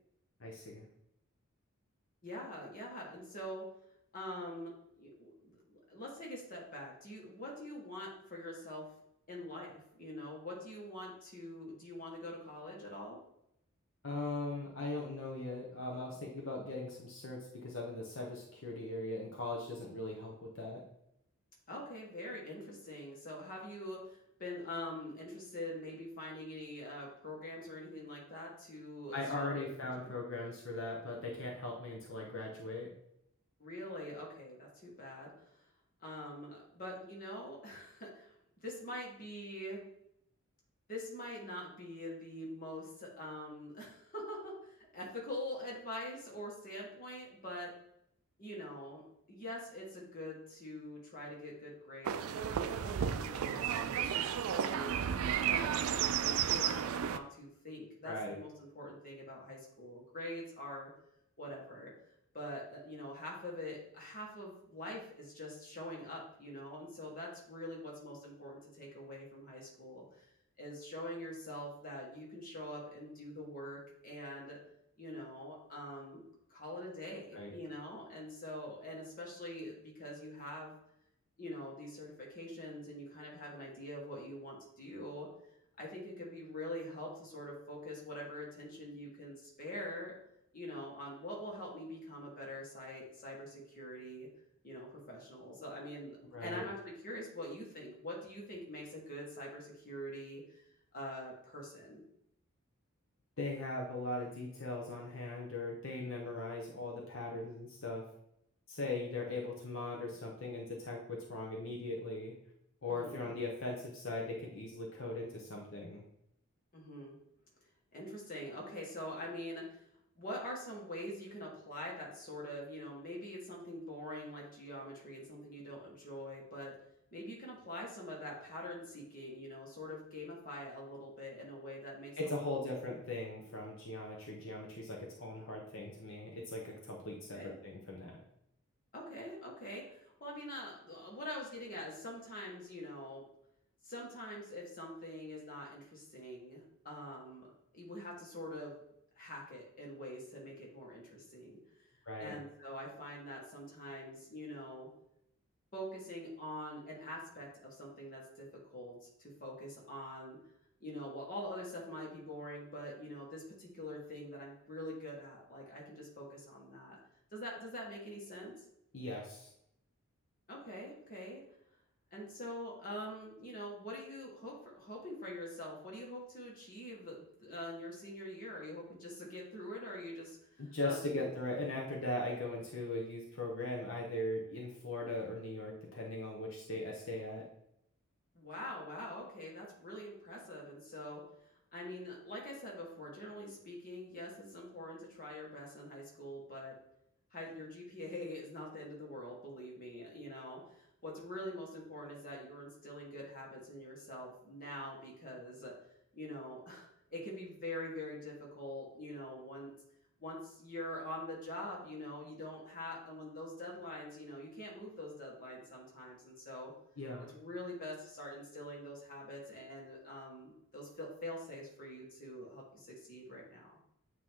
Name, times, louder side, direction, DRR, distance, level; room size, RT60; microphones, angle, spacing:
voice 1, 0.4-0.9 14.0-20.8 29.1-32.9 58.0-58.4 77.3-77.5 96.3-96.6 103.4-108.1 108.7-112.3 112.8-116.0 132.2-138.1 152.1-152.3 168.9-169.5 180.6-187.5 217.0-217.3, left 2 dB, 60° left, -2 dB, 0.9 m, -40 dB
voice 2, 2.2-3.6 4.1-8.8 9.3-13.2 21.7-30.1 33.6-35.6 36.0-39.8 40.9-47.7 48.4-49.0 49.3-55.1 55.4-60.9 61.4-61.9 62.3-70.3 70.6-74.6 75.0-76.2 76.5-80.7 81.4-85.3 85.8-90.1 90.5-94.3 94.6-100.6 100.9-102.0 112.9-113.3 116.7-117.2 117.9-119.9 120.1-126.7 127.1-132.8 137.3-137.5 138.9-143.2 143.8-148.8 149.1-151.6 152.2-154.9 155.7-158.5 158.7-160.4 160.8-167.0 167.3-168.5 170.5-171.4 172.1-181.3 188.3-196.7 197.3-205.7 206.1-209.7 210.2-216.7 217.3-223.8, left 1 dB, 40° left, -2 dB, 1.6 m, -45 dB
sound 1, 52.0-57.2, right 8 dB, 75° right, 0.3 m, -33 dB
8.7 x 3.0 x 3.7 m, 0.76 s
head